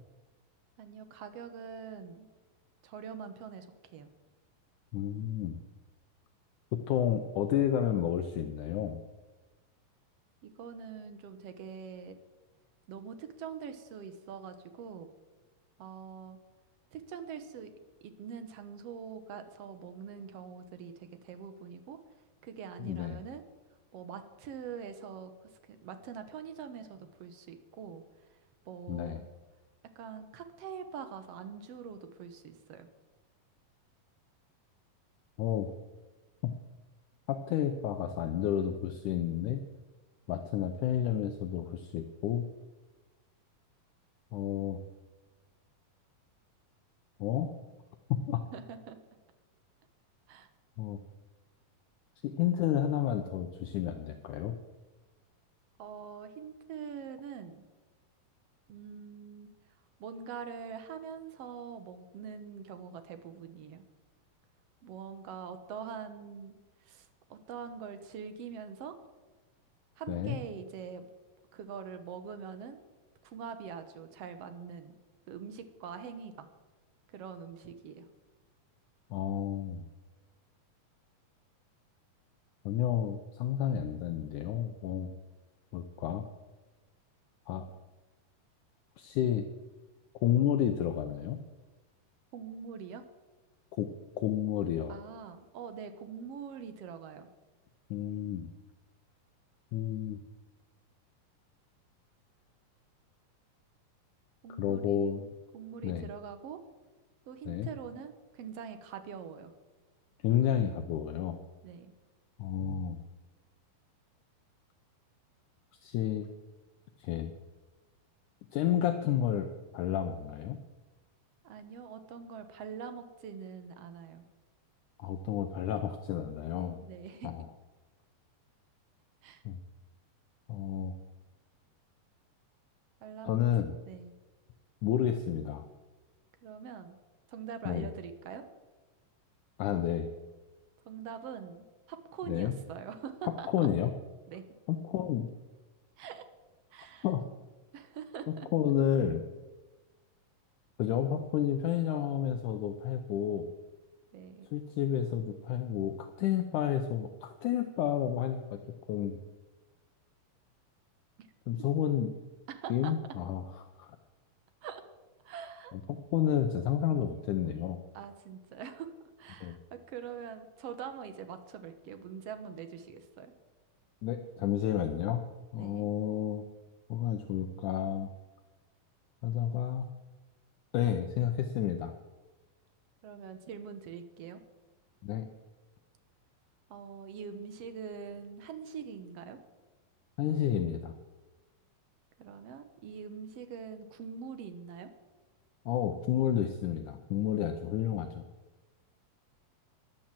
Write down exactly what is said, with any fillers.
아니요, 가격은 저렴한 편에 속해요. 음, 보통 어디에 가면 먹을 수 있나요? 이거는 좀 되게 너무 특정될 수 있어가지고, 어, 특정될 수 있는 장소 가서 먹는 경우들이 되게 대부분이고, 그게 네. 아니라면은 뭐 마트에서, 마트나 편의점에서도 볼 수 있고, 뭐 네. 약간 칵테일바 가서 안주로도 볼 수 있어요. 어, 칵테일 바 가서 안 들어도 볼 수 있는데, 마트나 편의점에서도 볼 수 있고, 어, 어? 어, 혹시 힌트 하나만 더 주시면 안 될까요? 어, 힌트는, 음, 뭔가를 하면서 먹는 경우가 대부분이에요. 무언가 어떠한, 어떠한 걸 즐기면서 함께 네. 이제 그거를 먹으면은 궁합이 아주 잘 맞는 그 음식과 행위가 그런 음식이에요. 어, 전혀 상상이 안 되는데요. 어, 뭘까? 아, 혹시 곡물이 들어가나요? 곡물이요? 곡, 곡물이요. 아, 어, 네, 곡물이 들어가요. 음, 음, 곡물이, 그러고, 곡물이 네, 들어가고 또 네. 힌트로는 굉장히 가벼워요. 굉장히 가벼워요. 네. 어, 혹시 이렇게 잼 같은 걸 발라 먹나요? 아니요, 어떤 걸 발라 먹지는 않아요. 아, 어떤 걸 발라 먹진 않나요? 네. 어, 음, 어, 발라 먹지, 저는 네. 모르겠습니다. 그러면 정답을 네. 알려드릴까요? 아, 네. 정답은 네. 팝콘이었어요. 팝콘이요? 네. 팝콘, 팝콘을, 그죠? 팝콘이 편의점에서도 팔고, 네. 술집에서도 팔고, 칵테일 바에서, 칵테일 바라고 하니까 조금, 좀 속은 느낌? 아, 팝콘은 진짜 상상도 못했네요. 아, 진짜요? 네. 아, 그러면 저도 한번 이제 맞춰볼게요. 문제 한번 내주시겠어요? 네, 잠시만요. 네. 어, 뭐가 좋을까 하다가, 네, 생각했습니다. 그러면 질문 드릴게요. 네, 어, 이 음식은 한식인가요? 한식입니다. 그러면 이 음식은 국물이 있나요? 어, 국물도 있습니다. 국물이 아주 훌륭하죠.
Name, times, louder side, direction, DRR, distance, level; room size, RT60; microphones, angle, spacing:
voice 1, 0.8-2.3 2.8-4.1 10.4-12.2 12.9-15.1 15.8-16.4 16.9-17.7 18.0-22.0 22.4-23.4 23.9-28.0 28.6-29.2 29.9-32.9 48.5-49.0 50.3-50.5 55.8-57.6 58.7-59.5 60.0-63.8 64.8-66.5 66.8-69.0 70.0-71.1 71.5-72.8 73.2-75.0 75.3-76.5 77.1-78.1 92.3-93.0 94.9-97.3 104.4-105.2 105.5-106.6 107.3-109.5 111.6-111.9 121.4-124.3 126.8-127.3 129.2-129.4 133.0-133.4 133.9-134.1 136.4-137.0 137.3-138.5 140.8-143.5 144.3-144.4 146.0-146.2 146.7-147.1 147.7-148.5 154.1-154.5 162.5-162.9 164.6-164.8 165.2-165.7 167.0-167.2 167.9-168.9 169.2-173.3 175.5-175.9 183.0-184.4 186.7-189.4 192.2-194.9, right 7 dB, 60° right, 9 dB, 1.7 m, -44 dB
voice 2, 4.9-5.6 6.9-9.0 22.8-23.2 28.9-29.2 35.4-35.7 36.4-36.5 37.3-39.6 40.3-42.4 44.3-44.8 47.2-47.5 48.1-48.4 50.8-51.0 52.2-54.6 70.1-70.4 79.1-79.9 82.7-85.1 85.7-86.3 87.5-87.7 89.0-89.5 90.2-91.4 93.8-93.9 94.2-95.0 97.9-98.5 99.7-100.2 104.6-105.2 105.8-106.1 107.5-107.7 110.2-111.4 112.4-113.0 115.8-116.3 117.0-117.3 118.5-120.6 125.0-126.8 127.2-127.5 129.5-129.6 130.5-130.9 133.2-133.8 134.8-135.7 137.7-137.9 139.6-140.1 142.3-142.6 143.2-143.9 144.7-145.3 147.0-147.3 148.3-149.2 150.8-153.5 154.5-158.6 158.9-159.2 161.5-162.1 162.7-164.0 165.9-167.8 169.4-169.6 174.0-175.2 175.5-176.4 176.9-178.1 179.2-179.9 180.7-181.9 185.0-185.3 190.2-190.9 195.7-198.2, left 10 dB, 75° left, 6 dB, 2.1 m, -31 dB
13.5 x 11.0 x 7.6 m, 1.2 s
omnidirectional pair, 4.0 m